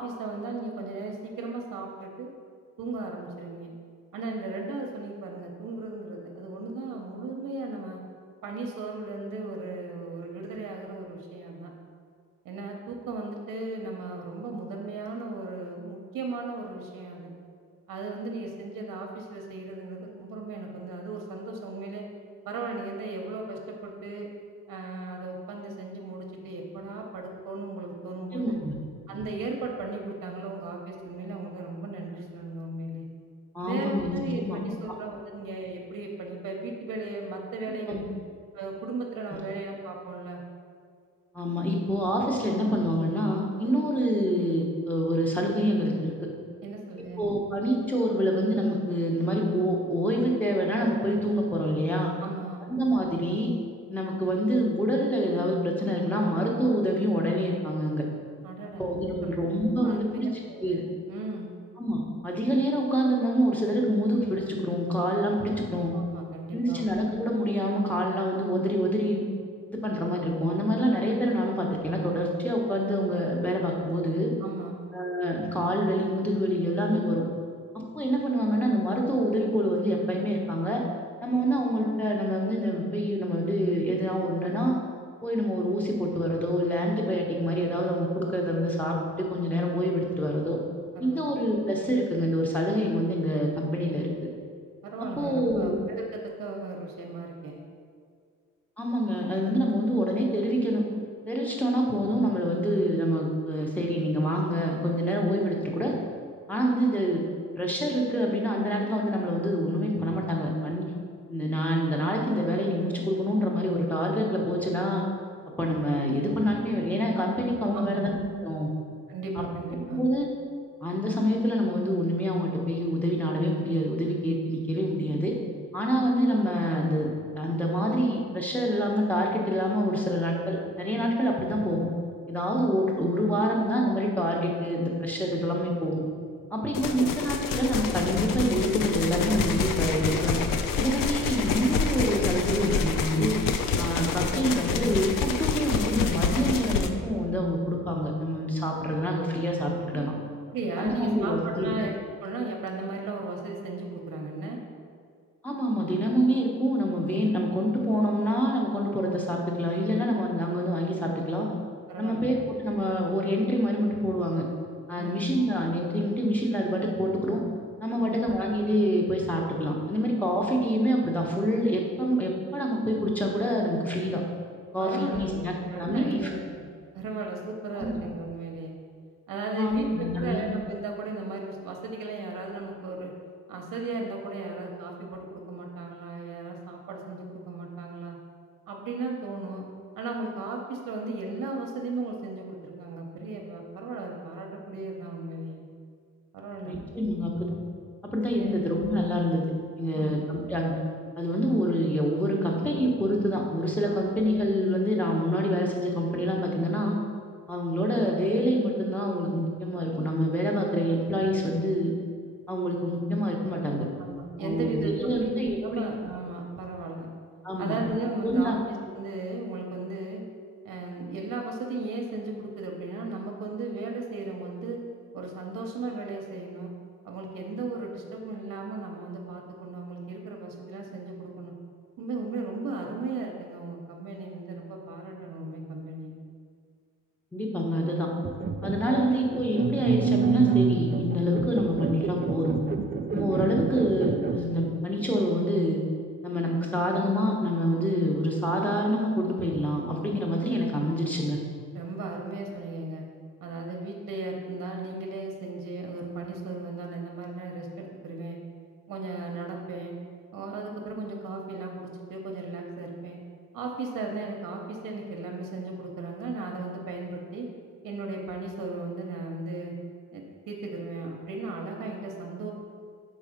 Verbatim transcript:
ஆஃபீஸில் வந்தால் நீங்கள் கொஞ்சம் நேரம் சீக்கிரமாக சாப்பிட்டுட்டு தூங்க ஆரம்பிச்சிருவீங்க. ஆனால் இந்த ரெண்டாவது சொன்னீங்க பாருங்கள், தூங்குறதுங்கிறது அது ஒன்று தான் முழுமையாக நம்ம பனி சோர்வுலேருந்து ஒரு ஒரு விடுதலை ஆகிற ஒரு விஷயம் தான். ஏன்னா தூக்கம் வந்துட்டு நம்ம ரொம்ப முதன்மையான ஒரு முக்கியமான ஒரு விஷயம் அது. அது வந்து நீங்கள் செஞ்சு அந்த ஆஃபீஸில் செய்கிறதுங்கிறது ரொம்ப ரொம்ப எனக்கு வந்து அது ஒரு சந்தோஷம். உண்மையிலே பரவாயில்ல, நீங்கள் வந்து எவ்வளோ கஷ்டப்பட்டு அதை உட்காந்து செஞ்சு முடிச்சுட்டு எப்படா படுப்போன்னு உங்களுக்கு தோணும்போது அந்த ஏற்பாடு பண்ணி கொடுத்தாங்களோ உங்கள் ஆஃபீஸ், உண்மையிலே அவங்களுக்கு ரொம்ப நன்றி சொல்லணும் உண்மையிலே. வேற ஆமாங்க. மாதிரி நிச்சயமா. பணி சூழலா வந்து நீங்க எப்படி பண்ணி இப்ப வீட்டு வேலைய மத்த வேலைகள் ம். அ குடும்பத்தில நம்ம வேலையெல்லாம் பார்ப்போம்ல. ஆமா. இப்போ ஆஃபீஸ்ல என்ன பண்ணுவாங்கன்னா, இன்னொரு அ ஒரு சலுகையும் எங்களுக்கு இருக்கு. என்ன சொல்லுங்க? இப்போ பணிச்சோர்வுல வந்து நமக்கு இந்த மாரி ஓ ஓய்வு தேவைன்னா நம்ம போய் தூங்க போறோம் இல்லையா? ஆமா. அந்த மாதிரி நமக்கு வந்து உடல்ல ஏதாவது பிரச்சனை இருக்குன்னா, மருத்துவ உதவியும் உடனே இருப்பாங்க அங்க. அடடா! இப்போ வந்து நமக்கு ரொம்ப ரொம்ப வந்து அருமையா பிடிச்சிருக்கு. சொன்னீங்க. ம். ஆமா. அதிக நேரம் உட்கார்ந்திருந்தாலும் ஒரு சிலருக்கு முதுகு பிடிச்சுக்கும், கால்லாம் பிடிச்சுக்கும். ஆமா. கண்டிப்பா. எந்திரிச்சு நடக்க கூட முடியாம கால்லாம் வந்து உதறி உதறி இது பண்ற மாரி இருக்கும். அந்த மாரிலாம் நெறைய பேர நானும் பார்த்துருக்கேன். ஏன்னா தொடர்ச்சியா உட்காந்து அவங்க வேலை பார்க்கும்போது, ஆமா. அ கால் வலி, முதுகு வலி எல்லாமே வரும். அப்போ என்ன பண்ணுவாங்கன்னா, அந்த மருத்துவ உதவிக்குழு வந்து எப்பயுமே இருப்பாங்க. நம்ம வந்து அவங்கள்ட்ட நம்ம வந்து இந்த போய் நம்ம வந்து எதுனா ஒண்ணுன்னா, போய் நம்ம ஒரு ஊசி போட்டு வரதோ, இல்ல ஆன்டிபயோட்டிக் மாரி ஏதாவது அவங்க குடுக்கறத வந்து சாப்பிட்டு கொஞ்சம் நேரம் ஓய்வு எடுத்துட்டு வரதோ, இந்த பரவால்ல. ஒரு ப்ளஸ் இருக்குங்க. இந்த ஒரு சலுகை வந்து எங்க கம்பெனில இருக்கு. அப்போ பரவால்லங்க. ரொம்ப வரவேற்கத்தக்க ஒரு விஷயமா இருக்கே! ஆமாங்க. அது வந்து நம்ம வந்து உடனே தெரிவிக்கணும். தெரிவிச்சுட்டோம்னா போதும். நம்மள வந்து நமக்கு சரி நீங்க வாங்க. கொஞ்ச நேரம் ஓய்வு எடுத்துட்டு கூட ஆனா வந்து இந்த ப்ரெஷர் இருக்கு அப்டின்னா, அந்த நேரத்துல வந்து நம்மள வந்து ஒண்ணுமே பண்ண மாட்டாங்க. பண்ணி இந்த நான் இந்த நாளைக்கு இந்த வேலைய நீ முடிச்சு குடுக்கணுன்ற மாரி ஒரு டார்கெட்ல போச்சுன்னா, அப்ப நம்ம எது பண்ணாலுமே ஏன்னா கம்பெனிக்கு அவங்க வேல ஆமா. தானே செய்யணும். கண்டிப்பா, அப்படி கண்டிப்பா. இருக்கும்போது, அந்த சமயத்துல நம்ம வந்து ஒண்ணுமே அவங்கட்ட போய் உதவி நாடவே முடியாது. உதவி கேட்டு நிக்கவே முடியாது. ஆனா வந்து நம்ம அந்த அந்த மாதிரி ப்ரெஷர் இல்லாம, டார்கெட் இல்லாம ஒரு சில நாட்கள், நெறைய நாட்கள் அப்படிதான் போகும். ஏதாவது ஒரு ஒரு வாரம் தான் இந்த மாரி டார்கெட்டு, இந்த ப்ரெஷர் இதெல்லாமே போகும். அப்படிங்கும்போது மித்த நாட்கள்ல நம்ம கண்டிப்பா எடுக்கிறது எல்லாமே நம்ம வந்து இப்ப எடுக்கலாம். இது மாதிரி இன்னொரு ஒரு சலுகையும் இருக்கு. நமக்கு வந்து ஆ கம்பெனில வந்து ஃபுட்டுமே வந்து மதிய நேரம் மட்டும் வந்து அவங்க குடுப்பாங்க. நம்ம வந்து சாப்பிடுறதுனா அங்க ஃப்ரீயா சாப்பிட்டுக்கிடலாம். அப்படியா? அந்த நீங்க மாதிரி ஒரு சலுகை சாப்பாடுலாம் எடுத்துட்டு போனா, அப்ப அந்த மாரிலாம் ஒரு வசதி செஞ்சு குடுக்குறாங்க என்ன? ஆமாமா. தினமுமே இருக்கும். நம்ம வே நம்ம கொண்டு போனோம்னா, நம்ம கொண்டு போறத சாப்பிட்டுக்கலாம். இல்லன்னா நம்ம வந்து அங்க வந்து வாங்கி சாப்பிட்டுக்கலாம். நம்ம பரவால்ல. பேர் போட்டு நம்ம ஒரு என்ட்ரி மாரி மட்டும் போடுவாங்க. அந்த ம். மிஷின்ல அந்த என்ட்ரின்ட்டு மிஷின்ல அது பாட்டுக்கு போட்டுக்கிறோம். நம்ம பாட்டுக்கு வாங்கிட்டு போய் சாப்பிட்டுக்கலாம். இந்த மாரி காஃபி, டீயுமே அப்படிதான். ஃபுல் எப்ப எப்ப நம்ம போய் குடிச்சா கூட நமக்கு ஃப்ரீ தான். காஃபி, டீ, பரவால்லங்க. ஸ்நாக்ஸ் நல்ல எல்லாமே ஃப்ரீ. ஐடியா. பரவால்ல. சூப்பரா ஆமா. இருக்குங்க உண்மையிலேயே. அதாவது வீட்ல கூட ஆமாங்க. நம்ம இருந்தா கூட இந்த மாரி வசதிகள்லாம் யாராவது நமக்கு ஒரு அசதியா இருந்தா கூட யாராவது காஃபி போட்டு குடுக்க மாட்டாங்களா? யாராவது சாப்பாடு செஞ்சு குடுக்க மாட்டாங்களா? அப்படின்லாம் தோணும். ஆனா உங்களுக்கு ஆஃபீஸ்ல வந்து எல்லா வசதியுமே உங்களுக்கு செஞ்சு குடுத்துருக்காங்க. பெரிய ப பரவால்ல. பாராட்டக்கூடியது தான் உண்மையிலேயே. பரவால்ல. நிச்சயமாங்க. அப்படிதான் அப்படித்தான் சரி. இருந்தது. ரொம்ப நல்லா இருந்தது. எங்க ம். கம்பெனி அது அது வந்து ஒரு ஒவ்வொரு கம்பெனிய பொறுத்து தான். ஒரு சில கம்பெனிகள் வந்து நான் முன்னாடி வேலை செஞ்ச கம்பெனிலாம் பார்த்தீங்கன்னா, அவங்களோட வேலை மட்டும் தான் அவங்களுக்கு முக்கியமா இருக்கும். நம்ம வேலை பார்க்குற எம்ப்ளாயீஸ் வந்து அவங்களுக்கு முக்கியமா இருக்க மாட்டாங்க. ஆமா. அவங்க எந்தவித வெளியில இருந்து தொல்லையும் இல்லாம எப்படி ஆமா, பரவால்ல. ஆமா. அதாவது இந்த அதுவும் நான் ஆஃபீஸ் வந்து உங்களுக்கு வந்து அ எல்லா வசதியும் ஏன் செஞ்சு குடுக்குது அப்டின்னா, நமக்கு வந்து வேலை செய்றவங்க வந்து ஒரு சந்தோஷமா வேலைய செய்யணும். அவங்களுக்கு எந்த ஒரு டிஸ்டர்பும் இல்லாம நம்ம வந்து பார்த்துக்கணும். அவங்களுக்கு இருக்கிற வசதிலாம் செஞ்சு குடுக்கணும். உண்மை உண்மையா ரொம்ப அருமையா இருக்குங்க. உங்க கம்பெனி வந்து ரொம்ப பாராட்டணும் உண்மை கம்பெனி. கண்டிப்பாங்க. அதுதான். அதனால வந்து இப்போ எப்படி ஆயிடுச்சு அப்படின்னா, சரி இந்த அளவுக்கு நம்ம பண்ணிட்டா போதும். நம்ம ஓரளவுக்கு இந்த பனிச்சோர்வு வந்து நம்ம நமக்கு சாதகமா நம்ம வந்து ஒரு சாதாரணமா கொண்டு போயிடலாம் அப்படிங்கிற மாதிரி எனக்கு அமைஞ்சிருச்சுங்க. ரொம்ப அருமையா சொன்னீங்கங்க. அதாவது வீட்லயே இருந்தா நீங்களே செஞ்சு, அது ஒரு பனி சோர்வு வந்தா நான் இந்த மாரி நான் ரெஸ்ட் எடுத்துக்கிருவேன். கொஞ்சம் நடப்பேன். அ அதுக்கப்புறம் கொஞ்சம் காஃபிலாம் குடிச்சிட்டு கொஞ்சம் ரிலாக்ஸா இருப்பேன். ஆஃபீஸா இருந்தா எனக்கு ஆஃபீஸே எனக்கு எல்லாமே செஞ்சு குடுக்குறாங்க. நான் அத வந்து பயன்படுத்தி என்னுடைய பணி சோர்வ வந்து நான் வந்து அ தீர்த்துக்கிருவேன் அப்படின்னு அழகா என்கிட்ட சந்தோ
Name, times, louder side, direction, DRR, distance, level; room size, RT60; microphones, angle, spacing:
voice 1, 0.0-2.3 2.8-3.7 4.1-8.0 8.4-11.7 12.4-17.3 17.9-22.0 22.5-24.3 24.7-28.6 29.1-33.0 33.6-38.0 38.5-40.4 43.6-43.8 46.6-47.2 52.2-52.6 58.4-58.9 59.2-59.5 59.8-60.8 61.1-61.5 65.8-66.8 74.4-74.8 81.2-81.3 91.0-91.3 94.8-97.6 117.7-118.1 119.1-120.0 136.9-137.1 150.5-154.6 161.9-162.4 165.0-165.3 168.0-168.3 174.8-176.7 176.9-178.8 179.3-183.1 183.5-188.2 188.7-189.7 190.0-195.6 196.3-196.8 198.3-198.6 199.9-200.2 203.9-204.0 214.0-215.3 215.6-217.1 217.6-220.2 220.6-224.8 225.1-226.7 227.0-231.5 232.0-236.2 251.7-253.1 253.4-258.4 258.9-259.9 260.3-263.2 263.5-267.5 267.8-269.7 270.1-272.5, right 3 dB, 80° right, 1 dB, 0.7 m, -36 dB
voice 2, 28.3-28.8 33.5-34.6 37.9-38.0 41.3-46.1 47.2-52.1 52.7-53.5 53.9-58.0 58.8-60.8 61.8-65.9 66.5-69.2 69.7-74.3 74.9-77.2 77.9-80.8 81.2-84.7 85.2-90.6 91.0-94.1 95.2-95.8 98.8-100.8 101.3-105.9 106.5-107.2 107.6-110.9 111.3-115.0 115.6-118.7 119.3-119.4 119.9-120.3 120.8-125.3 125.7-131.9 132.3-136.1 136.5-140.4 140.8-143.4 143.7-150.1 150.8-151.8 155.4-161.5 162.0-164.4 164.9-167.4 167.8-174.2 174.7-176.3 177.8-178.0 179.5-180.4 196.6-197.5 198.0-199.4 199.8-200.7 201.2-206.9 207.5-211.9 212.5-213.8 214.4-215.8 217.4-217.8 218.2-218.6 237.3-238.1 238.6-242.6 243.1-245.8 246.2-251.4, equal, 5° left, -2 dB, 1.0 m, -26 dB
sound 1, 136.7-146.9, left 5 dB, 80° left, 0.5 m, -28 dB
sound 2, 238.2-244.4, right 5 dB, 30° right, 0.4 m, -27 dB
4.8 x 4.0 x 5.0 m, 2.1 s
cardioid pair, 85°, 33 cm